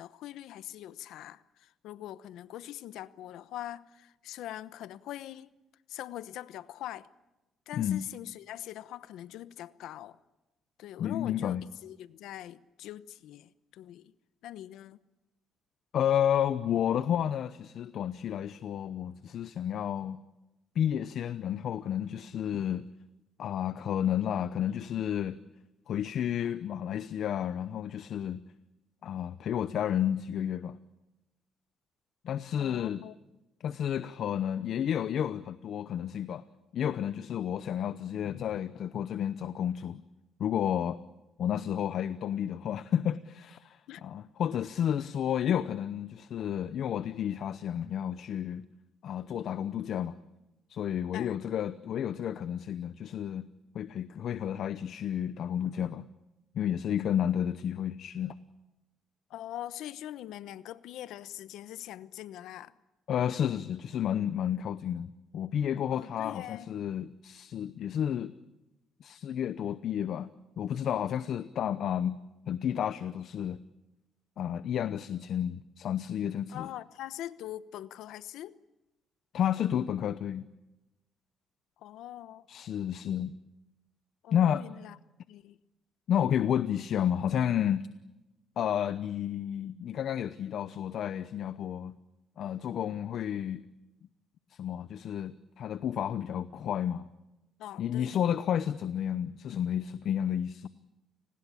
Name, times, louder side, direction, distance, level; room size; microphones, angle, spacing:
voice 1, 0.0-5.5 5.9-7.1 7.7-10.2 10.8-14.1 14.4-15.0 32.6-33.1 43.9-44.0 51.1-51.4 59.3-62.7 65.9-66.8 76.5-78.6 81.8-82.5 84.2-85.0 85.3-85.6 97.6-98.1, left 13 dB, 85° left, 1.0 m, -43 dB
voice 2, 11.0-11.6 15.9-20.2 20.7-22.9 23.4-25.4 25.9-28.4 29.0-30.8 32.2-33.0 33.6-36.4 36.7-40.0 40.4-41.0 41.4-48.6 49.0-50.2 50.7-53.5 53.7-56.1 56.5-58.4 63.1-68.3 69.0-70.3 70.6-72.2 72.5-73.6 74.4-76.7 79.3-80.4 82.5-83.3 84.3-84.6 86.1-87.9 88.6-92.0 92.4-93.7 94.5-97.1 97.8-100.7, left 9 dB, 65° left, 0.8 m, -31 dB
29.5 x 20.0 x 8.6 m
cardioid pair, 105°, 0 cm